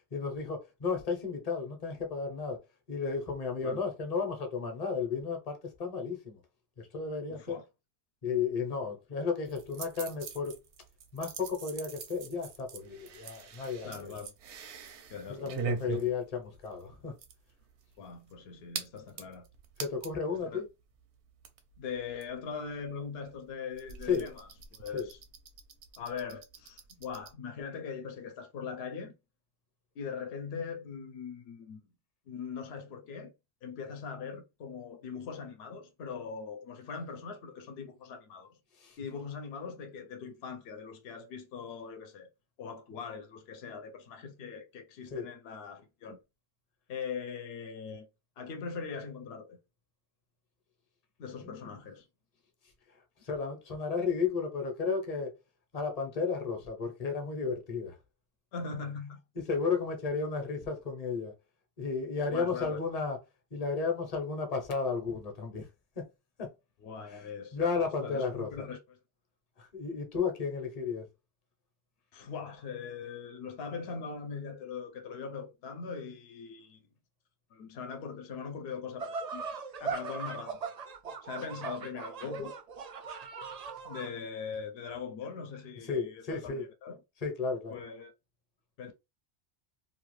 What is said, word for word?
Y nos dijo, no, estáis invitados, no tenéis que pagar nada. Y le dijo mi amigo, no, es que no vamos a tomar nada, el vino aparte está malísimo. Esto debería ser. Y, y no, es lo que dices tú, una carne, por más poco podría que esté, ya está podrida, ya nadie la claro, claro. Yo también preferiría el chamuscado. Wow, pues sí, sí, esta está clara. ¿Se te ocurre una a ti? De otra de preguntas estos de, de sí. temas, pues, sí. a ver, wow, imagínate que yo pensé que estás por la calle y de repente mmm, no sabes por qué empiezas a ver como dibujos animados, pero como si fueran personas, pero que son dibujos animados. Y dibujos animados de, que, de tu infancia, de los que has visto, yo qué sé, o actuales, de los que sea, de personajes que, que existen sí. en la ficción. Eh, ¿A quién preferirías encontrarte de estos personajes? Sonará ridículo, pero creo que a la Pantera Rosa, porque era muy divertida. Y seguro que me echaría unas risas con ella. Y, y haríamos bueno, alguna... Y le haríamos alguna pasada a alguno también. Guau, ya ves. Yo a la Pantera Rosa. ¿Y, ¿Y tú a quién elegirías? Buah, eh, lo estaba pensando ahora media te lo, que te lo iba preguntando y se me han ocurrido, se me han ocurrido cosas. O sea, he pensado primero Goku de, de Dragon Ball, no sé si... Sí, sí, sí. Sí, claro, claro. Pues,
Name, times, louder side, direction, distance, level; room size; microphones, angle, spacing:
voice 1, 0.1-2.6 2.9-6.4 6.8-7.6 8.2-10.5 11.1-14.1 15.3-17.1 19.8-20.7 24.0-24.3 24.9-25.1 38.8-39.0 45.1-45.3 51.4-51.6 53.2-55.3 55.7-57.9 59.4-61.3 61.8-63.2 63.5-65.7 66.0-66.1 66.4-66.5 67.1-67.3 67.5-68.7 69.6-71.1 85.9-86.6 87.2-87.8, left 5 dB, 40° left, 0.8 m, -33 dB
voice 2, 7.3-7.6 13.8-14.3 15.1-15.5 15.8-16.0 18.0-19.5 20.3-20.6 21.8-25.2 26.0-29.1 30.0-31.8 32.3-33.3 33.6-38.6 39.0-42.3 42.6-46.2 46.9-48.1 48.4-49.6 51.2-52.1 58.5-59.2 62.3-62.8 66.8-67.6 68.0-69.0 72.1-76.8 77.5-79.5 79.8-80.6 81.2-82.5 83.8-87.0 87.7-88.1 88.8-88.9, left 6 dB, 75° left, 0.8 m, -41 dB
sound 1, 9.5-20.3 20.7-20.8 20.9-27.3, right 5 dB, 90° right, 0.9 m, -43 dB
sound 2, 79.0-84.1, right 5 dB, 50° right, 0.5 m, -39 dB
2.6 x 2.3 x 3.1 m
omnidirectional pair, 1.1 m